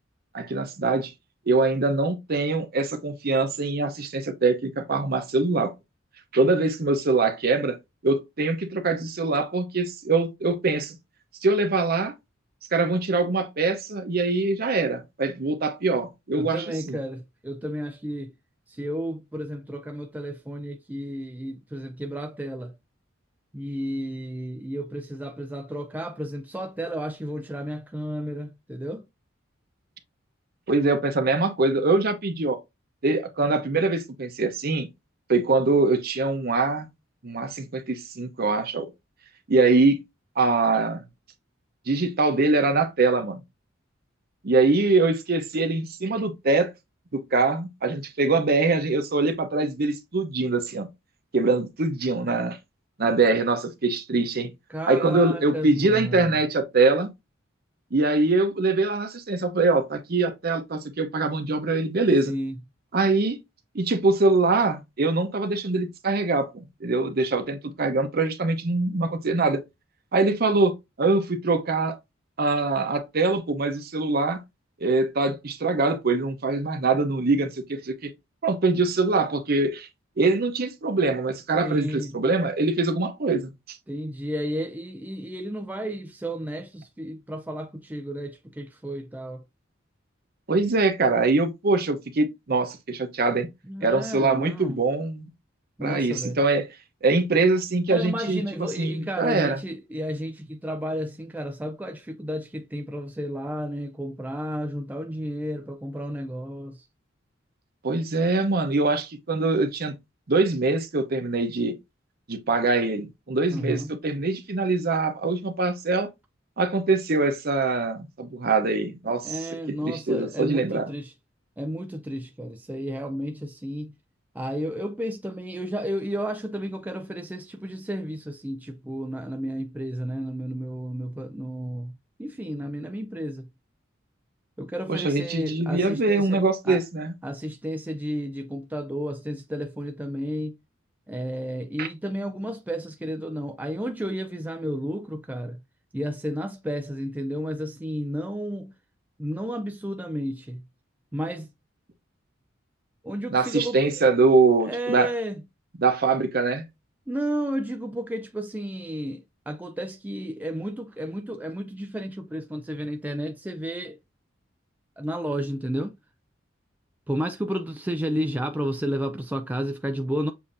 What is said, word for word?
aqui na cidade, eu ainda não tenho essa confiança em assistência técnica para arrumar celular. Toda vez que meu celular quebra, eu tenho que trocar de celular, porque eu, eu penso, se eu levar lá, os caras vão tirar alguma peça e aí já era, vai voltar pior. Eu, eu acho também, assim. Cara, eu também acho que se eu, por exemplo, trocar meu telefone aqui e, por exemplo, quebrar a tela e, e eu precisar, precisar trocar, por exemplo, só a tela, eu acho que vão tirar minha câmera, entendeu? Pois é, eu penso a mesma coisa. Eu já pedi, ó, quando a primeira vez que eu pensei assim, foi quando eu tinha um A, um A cinquenta e cinco, eu acho, ó, e aí a digital dele era na tela, mano. E aí eu esqueci ele em cima do teto do carro, a gente pegou a B R, a gente, eu só olhei para trás e vi ele explodindo assim, ó, quebrando tudinho na, na B R. Nossa, eu fiquei triste, hein? Caraca, aí quando eu, eu pedi mano. na internet a tela, e aí eu levei lá na assistência, eu falei, ó, tá aqui a tela, tá isso aqui, eu pagava um de obra, ele, beleza. Sim. Aí, e tipo, o celular, eu não tava deixando ele descarregar, pô, entendeu? Eu deixava o tempo tudo carregando para justamente não, não acontecer nada. Aí ele falou, ah, eu fui trocar a, a tela, pô, mas o celular é, tá estragado, pô, ele não faz mais nada, não liga, não sei o que, não sei o que. Pronto, perdi o celular, porque ele não tinha esse problema, mas se o cara apresentou esse problema, ele fez alguma coisa. Entendi, aí, e, e ele não vai ser honesto pra falar contigo, né, tipo, o que que foi e tal. Pois é, cara, aí eu, poxa, eu fiquei, nossa, fiquei chateado, hein, era um celular muito bom pra nossa, isso, velho. Então é... É empresa, assim, que a gente, imagina, tipo assim, e, cara, a gente, e a gente que trabalha assim, cara, sabe qual é a dificuldade que tem pra você ir lá, né, comprar, juntar o dinheiro pra comprar um negócio. Pois é, mano, e eu acho que quando eu tinha dois meses que eu terminei de, de pagar ele, com dois uhum. meses que eu terminei de finalizar a última parcela, aconteceu essa, essa burrada aí. Nossa, é, que nossa, tristeza, só é de lembrar. Triste. É muito triste, cara, isso aí realmente, assim... Aí eu, eu penso também, eu já eu, eu acho também que eu quero oferecer esse tipo de serviço, assim, tipo, na, na minha empresa, né? No meu, no meu, no meu no, enfim, na minha, na minha empresa. Eu quero Poxa, a gente oferecer devia ver um negócio a- desse, né? assistência de, de computador, assistência de telefone também, é, e também algumas peças, querendo ou não. Aí onde eu ia visar meu lucro, cara, ia ser nas peças, entendeu? Mas assim, não, não absurdamente, mas onde eu Da consigo lucrar. assistência do, tipo, da, É, da fábrica, né? não, eu digo porque, tipo assim, acontece que é muito, é muito, é muito diferente o preço quando você vê na internet e você vê na loja, entendeu? Por mais que o produto seja ali já pra você levar pra sua casa e ficar de boa, não,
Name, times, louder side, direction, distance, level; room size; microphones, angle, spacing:
voice 1, 0.3-1.1 1.5-5.7 6.3-7.8 8.0-11.0 11.4-12.1 12.7-17.0 30.7-32.6 33.0-34.9 35.3-36.9 37.2-38.8 39.5-40.0 40.4-41.0 41.9-43.4 44.4-46.7 47.3-50.9 51.3-52.6 53.0-54.5 54.9-57.1 57.9-62.3 62.9-63.4 63.7-69.6 70.1-70.7 71.0-72.0 72.4-74.4 74.8-78.1 78.4-79.9 80.2-83.8 90.5-93.5 93.8-95.3 95.8-96.7 97.0-99.6 107.8-109.9 110.3-111.7 112.3-116.1 116.6-119.5 119.8-120.9 134.9-137.1 141.8-141.9 153.3-155.1 155.8-156.6, right 3 dB, 50° right, 0.7 m, -23 dB
voice 2, 16.4-18.3 18.7-22.7 23.5-29.0 54.7-56.4 62.3-62.5 81.6-82.2 83.9-89.4 93.7-94.8 95.8-96.4 97.9-106.8 113.5-113.9 119.2-121.1 121.6-123.9 124.4-131.9 132.2-133.4 134.6-136.4 136.7-136.8 137.2-140.6 141.1-145.6 145.9-148.7 149.2-150.6 151.1-151.5 153.0-153.8 154.6-155.4 157.1-164.0 165.0-166.0 167.1-170.3, equal, 10° right, 0.3 m, -32 dB
7.0 x 2.7 x 2.5 m
head